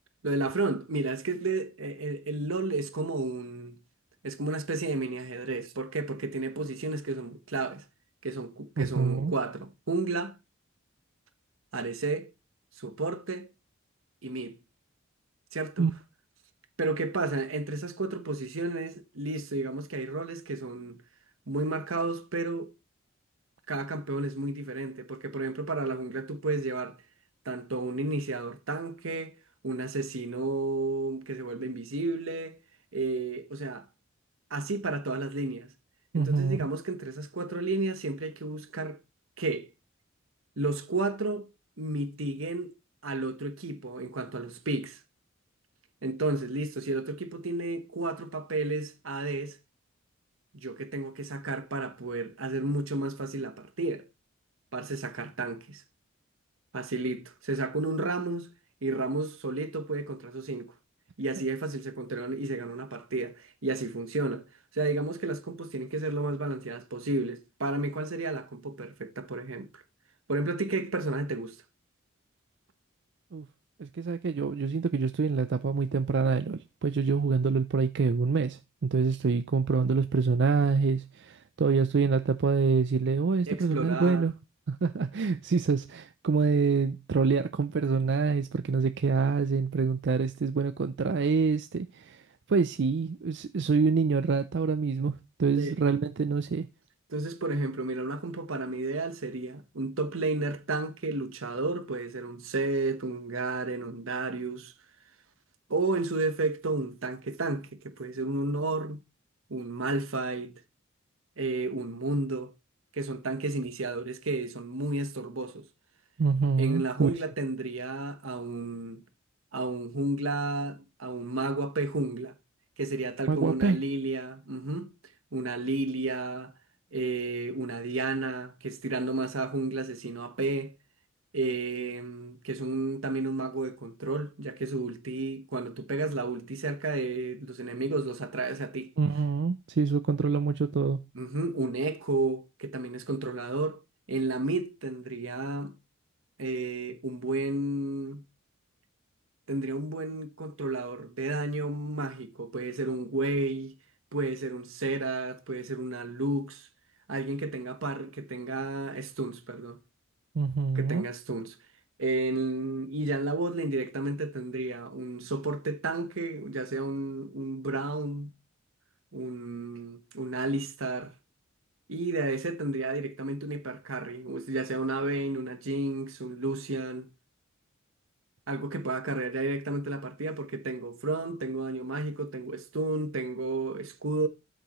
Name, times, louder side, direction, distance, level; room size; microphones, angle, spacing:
voice 1, 0.2-3.8 4.2-7.8 8.2-10.4 11.7-12.3 12.8-13.5 14.2-14.5 15.5-15.9 16.8-21.0 21.5-22.7 23.7-27.0 27.4-29.4 29.6-32.6 32.9-33.8 34.5-35.7 36.1-39.0 39.4-39.7 40.6-41.5 41.8-42.7 43.0-45.0 46.0-49.6 50.6-54.0 54.7-55.8 56.7-58.5 58.8-60.7 61.2-64.4 64.7-69.8 70.3-71.6 83.5-84.3 95.5-95.7 97.1-104.7 105.7-109.0 109.5-110.5 111.4-112.5 112.9-115.7 116.6-119.0 119.5-122.3 122.8-124.9 125.3-126.5 126.9-130.7 131.3-138.9 141.1-143.8 144.1-145.8 146.4-148.2 149.5-153.7 154.1-156.7 157.1-159.8 160.7-161.5 162.0-168.3 169.1-171.1 171.9-177.1 178.5-184.3, right 2 dB, 85° right, 1.1 m, -32 dB
voice 2, 8.8-9.3 15.8-15.9 36.1-36.7 73.3-73.5 73.8-84.3 84.7-92.2 92.5-95.1 95.4-96.7 116.2-117.1 123.3-123.8 139.0-141.0 160.3-161.1, right 5 dB, 60° right, 0.4 m, -26 dB
12.5 x 6.6 x 3.1 m
head